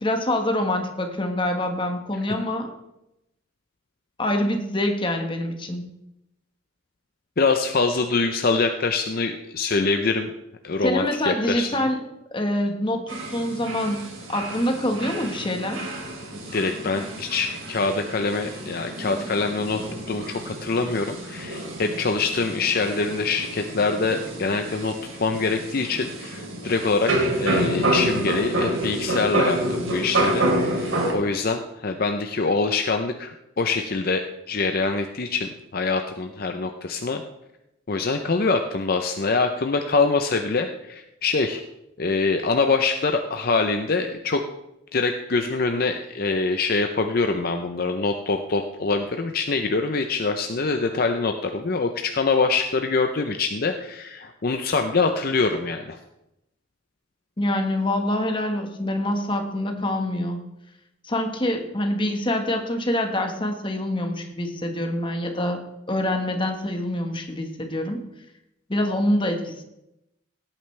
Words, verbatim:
Biraz fazla romantik bakıyorum galiba ben bu konuya ama ayrı bir zevk yani benim için. Biraz fazla duygusal yaklaştığını söyleyebilirim. Senin Romantik mesela yaklaştığını. dijital e, not tuttuğun zaman aklında kalıyor mu bir şeyler? Direkt ben hiç kağıda kaleme, yani kağıt kalemle not tuttuğumu çok hatırlamıyorum. Hep çalıştığım iş yerlerinde, şirketlerde genellikle not tutmam gerektiği için direkt olarak e, işim gereği hep bilgisayarla yaptım bu işleri. O yüzden e, bendeki o alışkanlık o şekilde cereyan ettiği için hayatımın her noktasına, o yüzden kalıyor aklımda aslında. Ya aklımda kalmasa bile şey, e, ana başlıklar halinde çok direkt gözümün önüne e, şey yapabiliyorum ben bunları. Not top top olabiliyorum. İçine giriyorum ve içerisinde de detaylı notlar oluyor. O küçük ana başlıkları gördüğüm için de unutsam bile hatırlıyorum yani. Yani vallahi helal olsun. Benim asla aklımda kalmıyor. Sanki hani bilgisayarda yaptığım şeyler dersten sayılmıyormuş gibi hissediyorum ben ya da öğrenmeden sayılmıyormuş gibi hissediyorum. Biraz onun da etkisi.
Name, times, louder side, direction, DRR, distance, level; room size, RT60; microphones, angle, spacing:
voice 1, 0.0-2.7 4.2-5.8 10.8-12.0 12.3-14.0 14.3-15.8 57.4-60.4 61.0-65.6 65.9-68.0 68.7-69.6, left 1 dB, 25° left, 4 dB, 1.4 m, -25 dB
voice 2, 7.4-10.3 10.6-11.7 16.5-19.8 20.1-24.9 25.2-37.2 37.9-41.6 42.0-44.4 44.9-56.0, left 4 dB, 50° left, 6 dB, 0.6 m, -24 dB
sound 1, 13.1-31.1, right 1 dB, 90° right, 3.2 m, -28 dB
17.0 x 8.9 x 3.3 m, 0.87 s
head